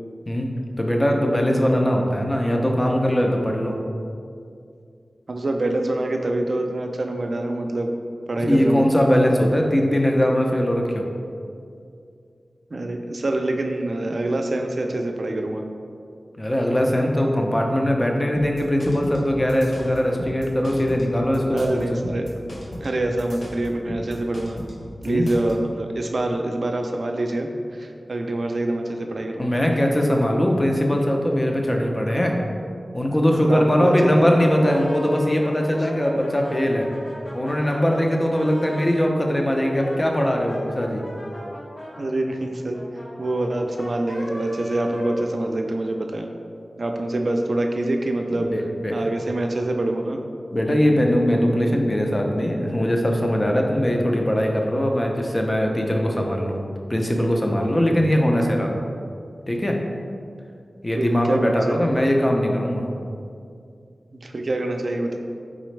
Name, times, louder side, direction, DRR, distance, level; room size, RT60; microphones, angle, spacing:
voice 1, 0.8-3.7 8.4-11.0 16.4-22.0 25.1-25.3 29.4-32.4 32.9-36.9 37.3-41.0 48.4-49.0 50.5-56.6 56.9-58.7 59.5-59.8 60.8-62.9, equal, 25° left, 1 dB, 0.6 m, -21 dB
voice 2, 5.3-7.9 8.3-8.8 12.7-15.6 21.5-22.2 22.8-24.6 25.0-29.5 33.4-34.1 42.0-42.8 43.2-46.3 46.8-48.5 48.9-50.2 50.6-50.9 61.0-61.8 64.1-65.2, right 1 dB, 65° right, 3 dB, 0.4 m, -25 dB
sound 1, 18.3-25.5, equal, 80° left, 0.9 m, -36 dB
Brass instrument, 33.9-39.1 39.6-45.9, equal, 55° left, 1.1 m, -38 dB
4.2 x 3.8 x 3.2 m, 2.4 s
cardioid pair, 45°, 0 cm